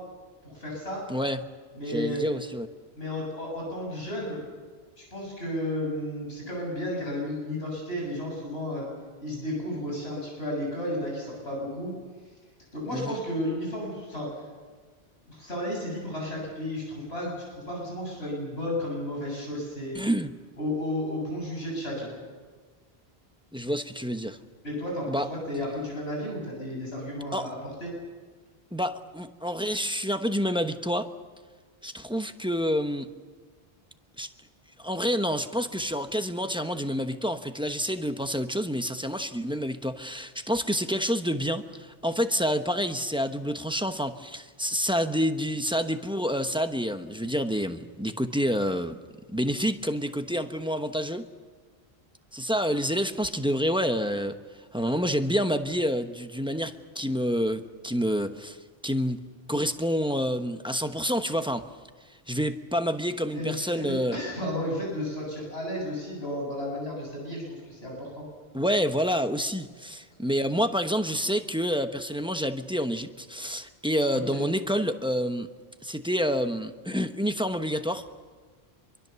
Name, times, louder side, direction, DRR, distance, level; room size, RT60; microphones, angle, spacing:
voice 1, 0.4-1.0 1.8-2.2 3.0-4.4 5.0-8.9 9.2-11.9 12.7-14.3 15.3-20.0 20.6-22.1 24.6-27.9 63.3-68.2 74.1-74.4, left 1 dB, 85° left, -2 dB, 7.7 m, -33 dB
voice 2, 1.1-1.4 1.9-2.7 12.9-13.2 19.9-20.3 23.5-24.4 25.1-25.3 27.3-27.5 28.7-31.1 31.8-33.1 34.2-34.3 34.8-49.0 49.3-51.2 52.3-54.4 54.7-58.6 58.8-59.2 59.5-61.6 62.3-64.2 68.5-75.5 75.8-78.0, equal, 5° right, 7 dB, 1.0 m, -28 dB
25.5 x 23.5 x 7.0 m, 1.5 s
omnidirectional pair, 1.0 m